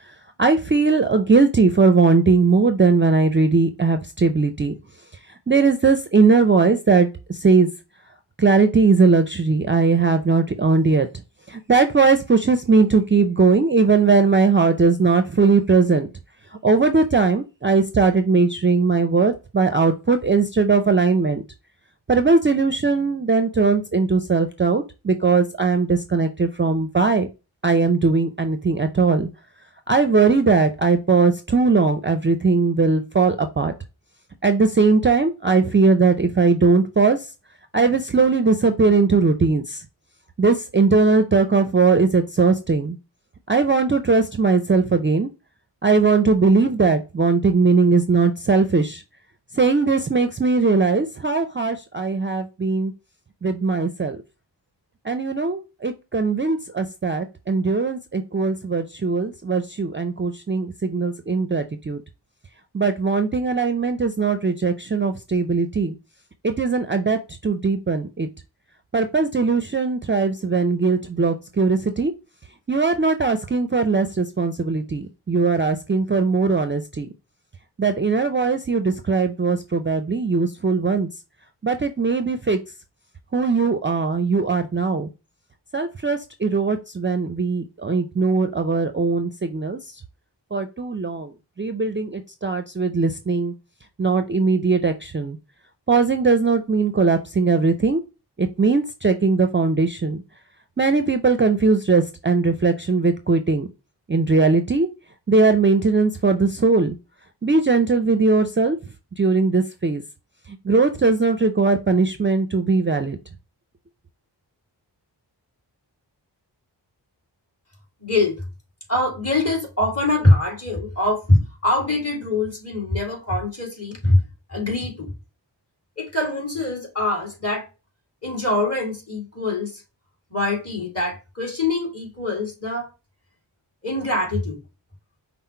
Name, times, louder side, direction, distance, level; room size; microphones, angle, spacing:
voice 1, 0.4-4.7 5.5-7.7 8.4-11.1 11.5-16.1 16.6-21.4 22.1-27.3 27.6-29.3 29.9-33.7 34.4-37.2 37.7-39.8 40.4-43.0 43.5-45.3 45.8-49.0 49.5-52.9 53.4-54.2 55.0-62.0 62.7-65.9 66.4-68.3 68.9-72.1 72.7-77.1 77.8-81.1 81.6-82.6 83.3-85.1 85.7-89.8 90.5-93.5 94.0-95.4 95.9-98.0 98.4-100.2 100.8-103.7 104.1-104.9 105.3-107.0 107.4-108.8 109.2-110.0 110.6-113.2, right 4 dB, 30° right, 0.4 m, -19 dB
voice 2, 118.0-118.4 118.9-124.2 124.5-125.1 126.0-127.7 128.2-129.8 130.3-132.9 133.8-134.6, left 2 dB, 35° left, 2.0 m, -23 dB
5.6 x 2.0 x 4.2 m
wide cardioid pair, 70°, 43 cm